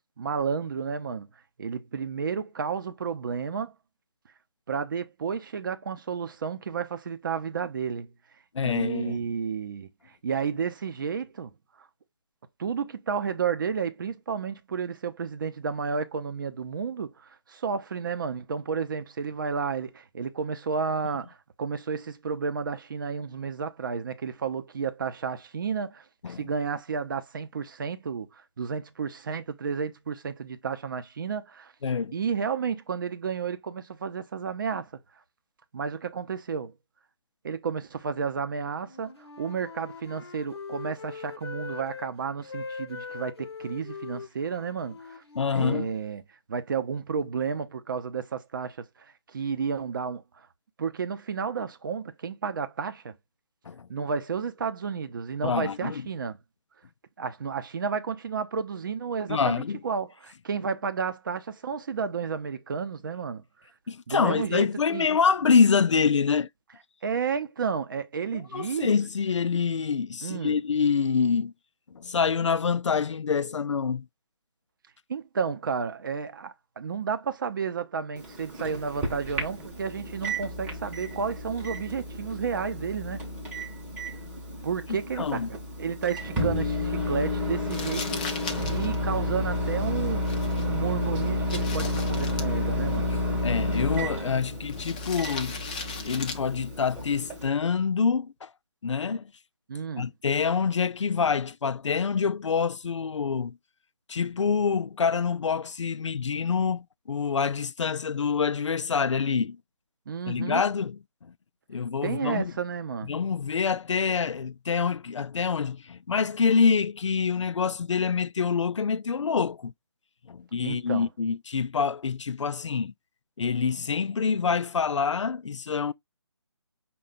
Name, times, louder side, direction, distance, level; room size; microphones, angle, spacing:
voice 1, 0.2-1.3 1.6-3.7 4.7-8.1 8.6-9.9 10.2-11.5 12.6-31.7 32.1-34.9 35.7-36.7 37.4-45.2 45.5-46.2 46.5-50.2 50.8-53.1 53.9-56.4 57.2-63.4 64.1-65.1 67.0-68.9 70.2-70.6 75.1-83.2 84.6-90.3 90.5-93.1 99.7-100.1 110.1-110.6 112.0-113.1 120.6-121.1, right 6 dB, 45° right, 0.6 m, -32 dB
voice 2, 8.5-9.2 26.2-26.5 31.8-32.2 45.3-45.9 53.7-53.9 55.4-56.1 59.3-59.8 63.9-66.5 68.5-71.5 71.9-74.1 84.9-85.5 93.4-95.5 96.0-98.5 98.8-99.3 100.0-103.6 104.1-109.6 110.3-111.3 111.7-112.5 113.0-119.7 120.3-122.9 123.4-125.9, left 5 dB, 85° left, 0.4 m, -26 dB
Wind instrument woodwind instrument, 38.8-42.1 42.4-46.2, left 5 dB, 60° left, 0.8 m, -41 dB
Microwave oven, 78.2-97.5, left 1 dB, 10° right, 0.8 m, -31 dB
Crumpling crinkling, 87.7-97.8, left 5 dB, 15° left, 0.4 m, -41 dB
5.6 x 2.3 x 3.7 m
figure-of-eight pair, 155°, 15 cm